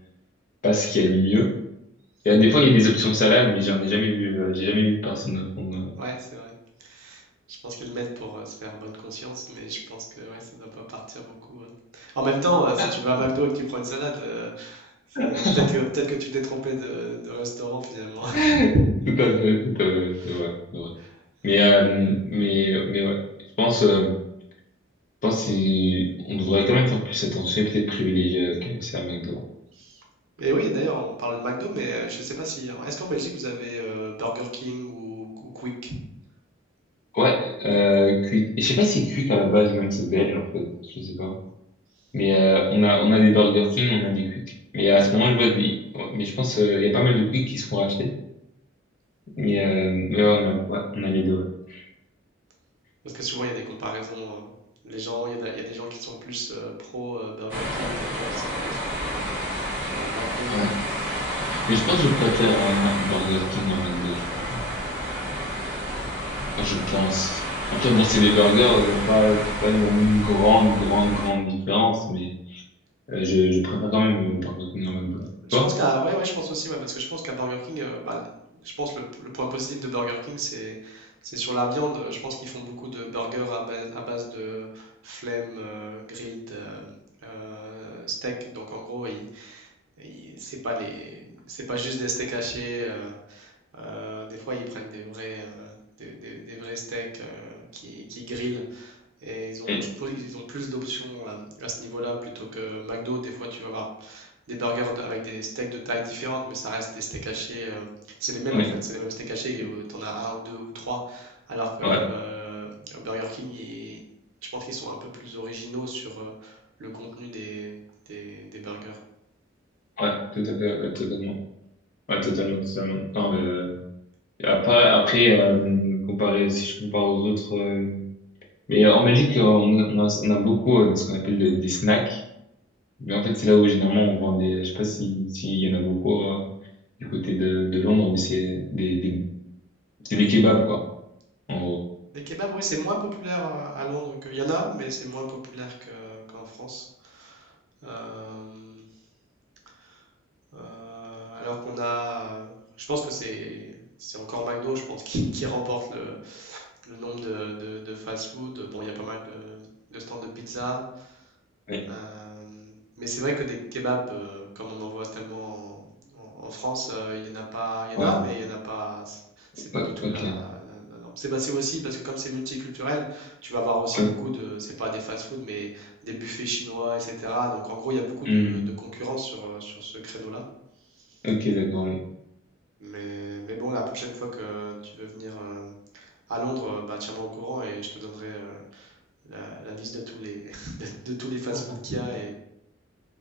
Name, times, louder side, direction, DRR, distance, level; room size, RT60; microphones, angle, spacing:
voice 1, 0.6-1.5 2.2-5.9 12.8-12.9 15.1-15.6 18.3-18.7 19.2-20.9 21.4-23.2 23.6-24.1 25.2-29.4 37.1-41.3 42.1-44.4 44.7-48.1 49.4-51.4 51.7-51.8 60.5-60.7 61.5-64.6 66.6-67.4 67.7-72.6 73.1-75.3 75.5-75.7 99.7-99.8 108.5-108.6 111.8-112.0 120.0-121.4 122.1-123.8 124.4-128.0 128.7-132.2 133.0-136.5 137.1-139.2 140.1-140.8 141.5-141.8 161.7-161.8 168.0-168.1 169.7-170.3 173.9-174.1 178.3-178.6 181.2-182.0 191.5-191.6, left 1 dB, 40° left, -1 dB, 0.5 m, -22 dB
voice 2, 6.0-6.5 6.8-14.9 15.2-18.6 20.2-20.4 21.0-21.1 29.8-30.0 30.4-36.0 45.1-45.2 53.0-54.5 54.8-60.6 75.4-78.3 78.5-86.9 87.2-89.7 90.0-107.9 108.2-114.0 114.5-117.8 118.1-119.0 142.1-147.5 147.8-148.8 149.8-150.0 150.5-161.2 161.9-165.8 166.1-180.4 182.8-188.9 189.3-192.3, right 1 dB, 85° right, 1 dB, 0.5 m, -32 dB
sound 1, 57.5-71.3, equal, 10° right, 0.6 m, -30 dB
2.5 x 2.1 x 2.4 m, 0.79 s
head